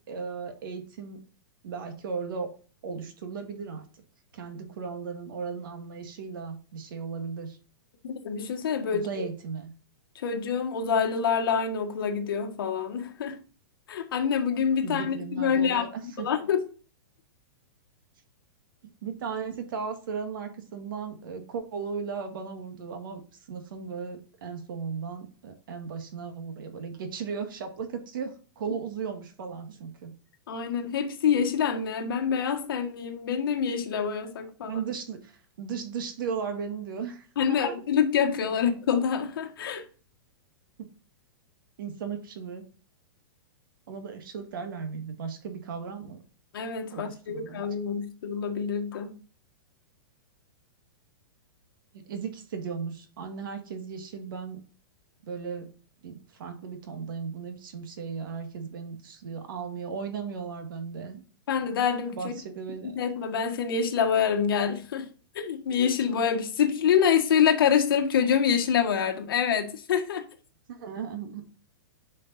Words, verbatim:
eğitim belki orada oluşturulabilir artık. Kendi kuralların, oranın anlayışıyla bir şey olabilir. Düşünsene böyle Uzay eğitimi. çocuğum uzaylılarla aynı okula gidiyor falan. Anne bugün bir tanesi böyle Birbirinden böyle yaptı falan. bir tanesi ta sıranın arkasından e, koluyla bana vurdu ama sınıfın böyle en sonundan e, en başına vuruyor. Böyle geçiriyor, şaplak atıyor. Kolu uzuyormuş falan çünkü. Aynen. Hepsi yeşil anne. Ben beyaz tenliyim. Beni de mi yeşile boyasak falan. Dış, dış dışlıyorlar beni diyor. Anne ırkçılık yapıyorlar okulda. İnsan ırkçılığı. Ona da ırkçılık derler miydi? Başka bir kavram mı? Evet, başka bir Araştırmadan kavram başka. oluşturulabilirdi. Ezik hissediyormuş. Anne herkes yeşil, ben böyle bir farklı bir tondayım. Bu ne biçim şey ya? Herkes beni dışlıyor, almıyor, oynamıyorlar bende. Ben de derdim ki çocuk Bahçede beni. etme, ben seni yeşile boyarım gel. Bir yeşil boya, bir spirulina suyla karıştırıp çocuğumu yeşile boyardım. Evet.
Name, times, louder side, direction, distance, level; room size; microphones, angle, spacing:
voice 1, 0.1-1.2 1.6-2.5 2.8-3.9 4.3-7.6 8.9-9.7 14.8-16.3 18.8-23.2 23.5-30.1 34.6-37.7 41.8-42.6 43.9-46.2 46.9-48.0 51.9-54.6 55.3-55.7 56.0-61.2 62.1-63.0 70.7-71.4, right 6 dB, 60° right, 2.0 m, -36 dB
voice 2, 8.0-9.1 10.1-13.4 13.9-15.9 16.2-16.6 30.5-34.8 37.4-39.8 46.5-49.1 61.5-62.3 62.9-65.1 65.3-70.2, left 7 dB, 65° left, 1.6 m, -26 dB
10.0 x 5.3 x 2.6 m
supercardioid pair, 170°, 12 cm